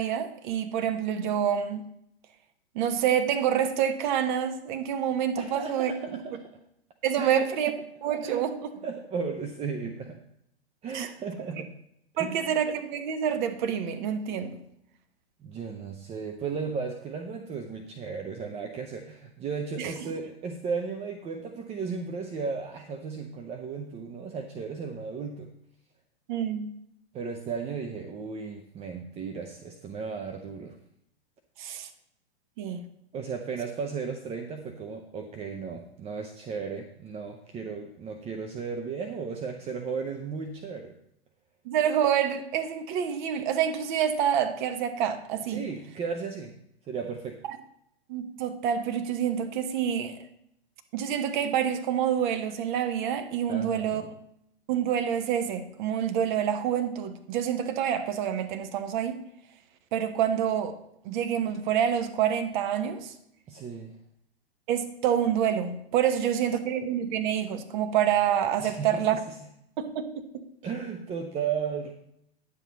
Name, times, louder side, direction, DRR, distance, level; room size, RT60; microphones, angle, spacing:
voice 1, 0.0-1.9 2.7-6.2 7.0-7.7 8.0-8.7 10.9-11.1 12.2-14.6 19.8-19.9 26.3-26.7 31.6-31.9 32.6-32.8 41.6-45.6 47.5-47.6 48.1-50.2 50.9-54.0 54.7-59.2 59.9-60.8 61.0-63.1 64.7-69.2 69.8-70.2, right 9 dB, 50° right, 9 dB, 1.2 m, -27 dB
voice 2, 5.4-6.5 7.2-7.7 8.2-8.4 8.8-10.2 10.8-11.7 12.1-12.6 15.4-25.5 27.1-30.8 33.1-41.0 45.5-46.6 46.8-47.4 53.5-54.1 63.5-64.0 68.6-69.4 70.6-71.9, right 5 dB, 20° right, 5 dB, 0.6 m, -35 dB
9.7 x 7.4 x 4.0 m, 0.76 s
hypercardioid pair, 110°, 31 cm